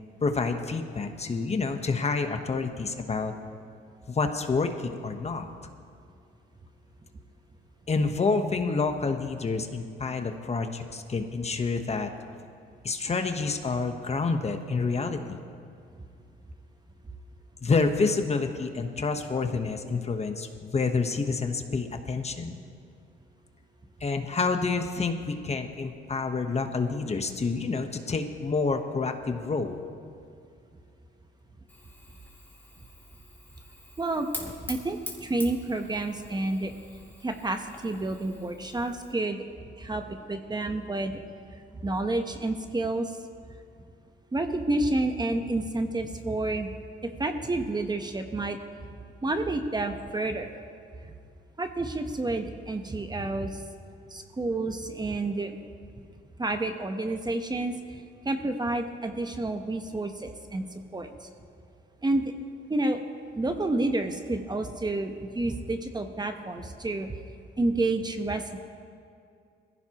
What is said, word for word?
provide feedback to, you know, to higher authorities about what's working or not. Involving local leaders in pilot projects can ensure that strategies are grounded in reality. Their visibility and trustworthiness influence whether citizens pay attention. And how do you think we can empower local leaders to, you know, to take more proactive role? Well, I think training programs and capacity building workshops could help equip them with knowledge and skills. Recognition and incentives for effective leadership might motivate them further. Partnerships with N G Os, schools, and private organizations can provide additional resources and support. And you know, local leaders could also use digital platforms to engage residents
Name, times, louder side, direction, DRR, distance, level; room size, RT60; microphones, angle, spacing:
voice 1, 0.2-3.3 4.1-5.5 7.9-12.1 12.8-15.4 17.6-22.6 24.0-29.8, left 4 dB, 35° left, 6 dB, 1.1 m, -28 dB
Fire, 31.7-39.1, left 1 dB, 10° left, 2.7 m, -45 dB
voice 2, 34.0-34.3 34.7-36.7 37.2-39.4 39.8-41.1 41.8-43.1 44.3-46.7 47.2-48.6 49.2-50.5 51.6-53.6 54.1-55.6 56.4-57.7 58.2-60.6 60.9-61.1 62.0-62.2 62.7-63.0 63.4-67.1 67.6-68.6, right 2 dB, 20° right, 6 dB, 1.0 m, -29 dB
21.0 x 15.5 x 3.0 m, 2.4 s
cardioid pair, 90°, 20 cm